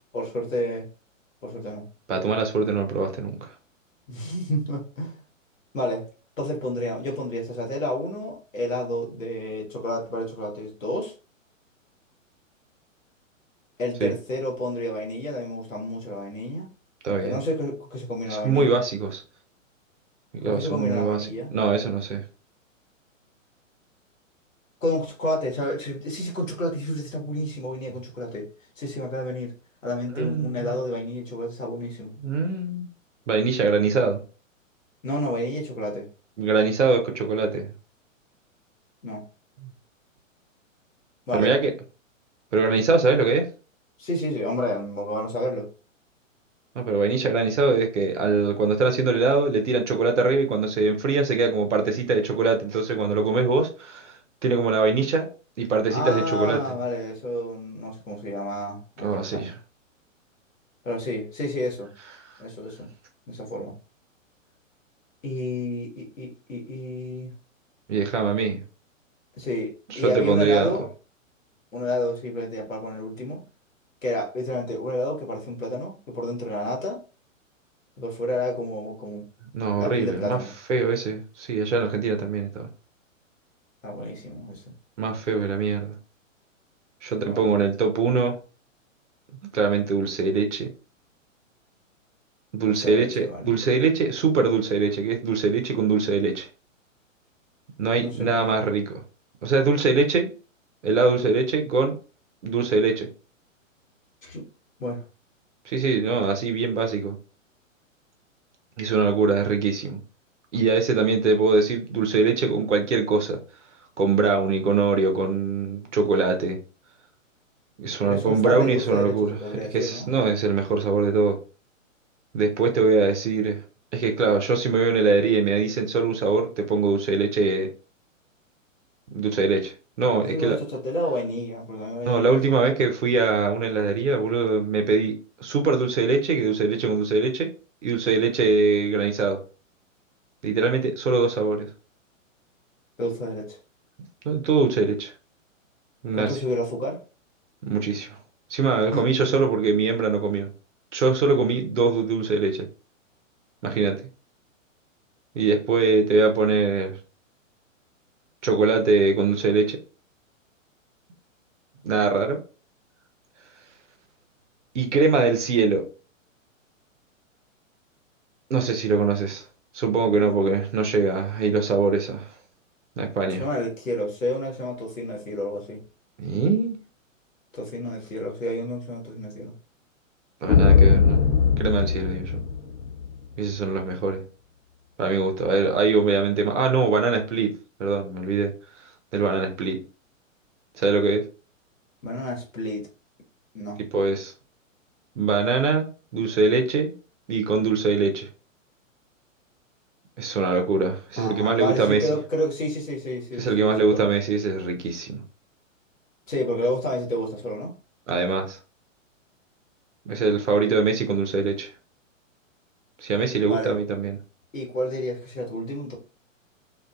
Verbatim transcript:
Por suerte, por suerte no. Para tu mala suerte no lo probaste nunca. Vale, entonces pondría, yo pondría stracciatella uno, helado de chocolate, varios chocolates dos. El sí. tercero pondría vainilla, también me gusta mucho la vainilla. Está bien. No sé qué, qué se combina la vainilla. Muy básicos. ¿Qué se combina la vainilla? No, eso no sé. Con chocolate, ¿sabes? Sí, sí, con chocolate, sí, está buenísimo, vainilla con chocolate. Sí, sí, me acaba de venir a la mente mm. un helado de vainilla y chocolate, está buenísimo. Mm. Vainilla granizado. No, no, vainilla y chocolate. Granizado con chocolate. No. Vale. Pero, que... pero granizado, ¿sabes lo que es? Sí, sí, sí, hombre, vamos a verlo. No, pero vainilla granizado es que al, cuando están haciendo el helado le tiran chocolate arriba y cuando se enfría se queda como partecita de chocolate. Entonces cuando lo comes vos, tiene como la vainilla y partecitas ah, de chocolate. Ah, vale, eso no sé cómo se llama. Ah, sí. Pero sí, sí, sí, eso. Eso, eso. De esa forma. Y... Y... Y... Y, y... y déjame a mí. Sí. Yo y te pondría... Un helado, un helado simplemente ya para poner el último. Que era literalmente un helado que parecía un plátano, que por dentro era nata, y por fuera era como... como no, horrible, más feo ese. Sí, allá en Argentina también estaba. Está buenísimo eso. Más feo que la mierda. Yo te no. pongo en el top uno, claramente dulce de leche. Dulce de leche, vale. Dulce de leche, súper dulce de leche, que es dulce de leche con dulce de leche. No hay no nada más rico. O sea, es dulce de leche, helado dulce de leche con dulce de leche. Bueno. Sí, sí, no, así bien básico. Es una locura, es riquísimo. Y a ese también te puedo decir dulce de leche con cualquier cosa. Con brownie, con Oreo, con chocolate. Es una, es con brownie es una locura. Es que es, no, es el mejor sabor de todo. Después te voy a decir... Es que claro, yo si me veo en la heladería y me dicen solo un sabor, te pongo dulce de leche... Dulce de leche. No, es que la... o vainilla, no, la última vez que fui a una heladería, boludo, me pedí súper dulce de leche, que dulce de leche con dulce de leche, y dulce de leche granizado. Literalmente, solo dos sabores. Dulce de leche. Todo dulce de leche. ¿Cuánto sube el azúcar? Muchísimo. Encima comí yo solo porque mi hembra no comió. Yo solo comí dos dulces de leche. Imagínate. Y después te voy a poner chocolate con dulce de leche. Nada raro. Y crema del cielo. No sé si lo conoces. Supongo que no, porque no llega ahí los sabores a, a España. Crema del cielo. Sé una que se llama tocino del cielo o algo así. ¿Y? Tocino del cielo. Sí, hay uno que se llama tocino del cielo. No, nada que ver, ¿no? Crema del cielo, digo yo. Esos son los mejores. Para mí me gusta. Hay obviamente más. Ah, no, banana split. Perdón, me olvidé del banana split. ¿Sabes lo que es? Banana split. No. Tipo es banana, dulce de leche y con dulce de leche. Es una locura. Ese ah, es el que más vale, le gusta sí, a Messi. Creo, creo que sí, sí, sí, sí, sí. Es el que más sí, le gusta a Messi, ese es riquísimo. Sí, porque le gusta a Messi te gusta solo, ¿no? Además. Es el favorito de Messi con dulce de leche. Si a Messi le gusta, vale. A mí también. ¿Y cuál dirías que sea tu último top?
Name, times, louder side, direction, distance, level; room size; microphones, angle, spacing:
voice 1, 0.1-0.9 1.4-1.8 4.1-5.2 5.7-6.1 6.4-11.1 13.8-16.7 17.2-18.8 20.4-21.5 24.8-28.5 28.8-29.5 29.8-32.1 35.0-36.1 39.0-39.2 41.3-41.5 44.0-45.7 55.9-59.6 60.8-61.9 62.4-62.9 63.3-63.7 65.2-67.3 69.4-70.9 71.7-73.4 74.0-77.0 78.0-79.2 79.7-80.5 83.8-84.7 87.2-87.5 92.7-93.5 98.0-98.6 104.2-104.4 104.8-105.0 118.0-120.1 130.2-132.6 143.0-143.6 146.1-147.0 148.8-149.0 149.3-149.4 155.8-155.9 170.1-170.4 173.4-175.8 177.5-179.5 192.0-192.9 193.5-193.8 201.2-204.1 206.3-207.8 213.5-213.7 214.5-216.0, left 1 dB, 70° left, 1.1 m, -30 dB
voice 2, 2.1-3.5 14.0-14.1 17.0-17.4 18.3-19.2 20.3-22.2 30.2-30.8 32.2-32.9 33.3-34.2 36.4-37.7 39.6-39.7 41.3-41.7 42.5-43.5 46.7-55.3 55.6-56.6 59.0-59.5 67.9-68.6 69.9-70.7 79.5-80.4 80.7-82.7 85.0-86.0 87.0-88.4 89.5-90.7 92.5-96.5 97.8-99.0 99.4-100.3 100.8-101.9 102.4-103.1 105.7-107.2 108.8-110.0 110.5-113.4 114.0-116.6 117.8-119.4 119.7-121.4 122.3-123.6 123.9-127.7 129.1-130.6 132.1-137.5 137.8-139.4 140.4-141.7 144.2-145.1 146.0-146.4 147.6-148.2 148.5-150.5 150.9-152.7 153.6-154.0 155.3-157.0 158.4-159.8 161.8-162.4 164.7-165.8 168.5-169.4 169.7-172.3 173.0-173.4 176.2-176.8 180.4-181.3 181.6-182.4 183.4-184.2 185.0-187.5 187.8-188.5 189.1-189.8 190.7-191.3 193.9-194.3 195.2-196.9 197.3-198.3 200.2-202.1 203.4-205.2 208.1-208.6 210.1-211.7 213.0-214.2, right 4 dB, 60° right, 0.7 m, -23 dB
sound 1, 180.5-183.1, left 6 dB, 50° left, 0.8 m, -18 dB
2.4 x 2.3 x 2.3 m
figure-of-eight pair, 115°, 40 cm